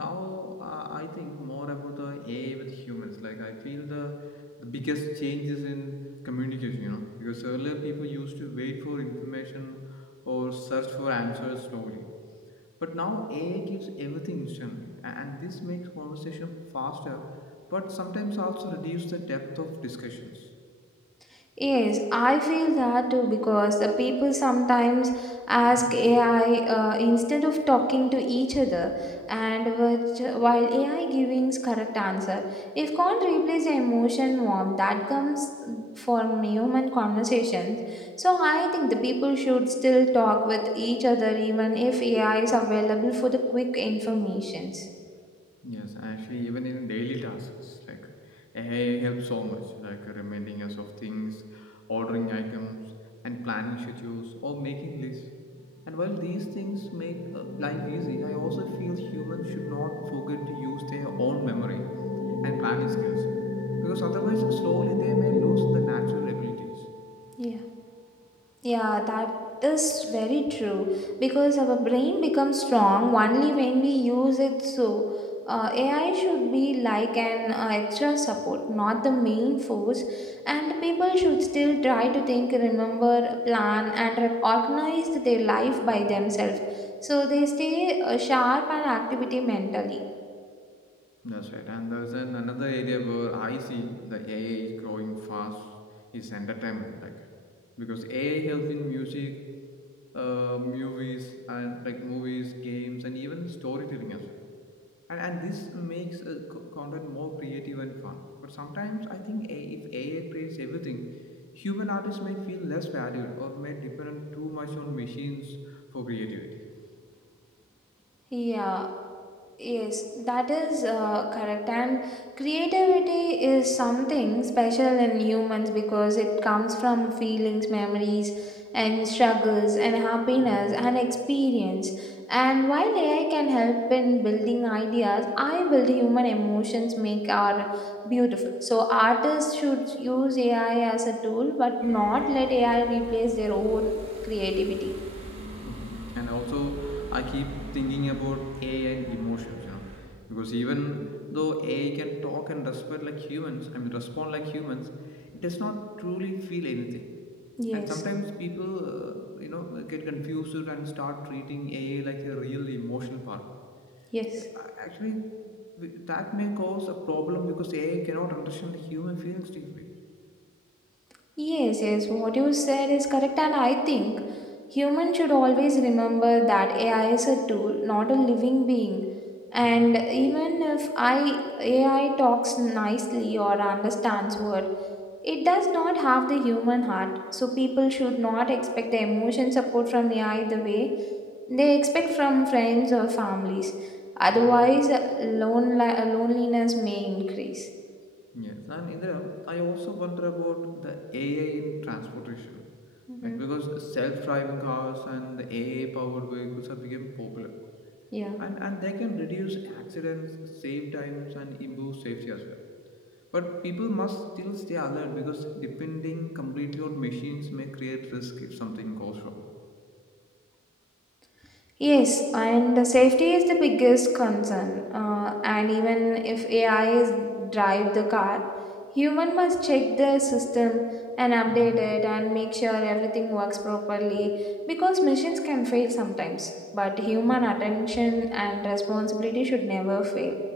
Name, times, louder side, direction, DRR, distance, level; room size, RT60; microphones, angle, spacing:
voice 1, 0.0-4.3 4.6-6.0 6.2-12.1 12.8-17.2 17.7-20.5 25.7-26.0 45.6-52.8 53.2-55.3 55.9-61.9 62.4-63.2 63.8-66.8 86.0-86.1 91.2-95.7 96.1-97.1 97.8-99.4 100.1-104.3 105.1-111.1 111.6-115.6 115.9-116.5 130.4-130.7 145.7-149.8 150.3-157.1 157.7-163.5 164.3-169.9 179.6-179.8 194.3-194.5 198.3-202.6 203.2-207.5 208.4-212.6 213.3-219.5 231.5-231.8 237.3-237.4, left 1 dB, 70° left, 6 dB, 2.3 m, -33 dB
voice 2, 21.6-44.9 67.4-67.6 68.6-69.3 69.6-75.0 75.5-86.6 87.0-90.0 118.3-118.9 119.6-143.9 144.2-144.9 157.6-158.0 164.1-164.5 171.4-174.2 174.7-179.0 179.5-184.7 185.2-190.9 191.5-193.7 194.2-197.7 203.1-203.4 208.1-208.4 221.8-228.4 229.0-230.8 231.2-234.3 234.7-240.4, equal, ahead, 2 dB, 2.3 m, -24 dB
sound 1, 56.5-67.2, left 3 dB, 50° left, 2.5 m, -29 dB
sound 2, 141.8-150.0, equal, 30° right, 5.5 m, -41 dB
24.5 x 21.0 x 8.3 m, 2.1 s
head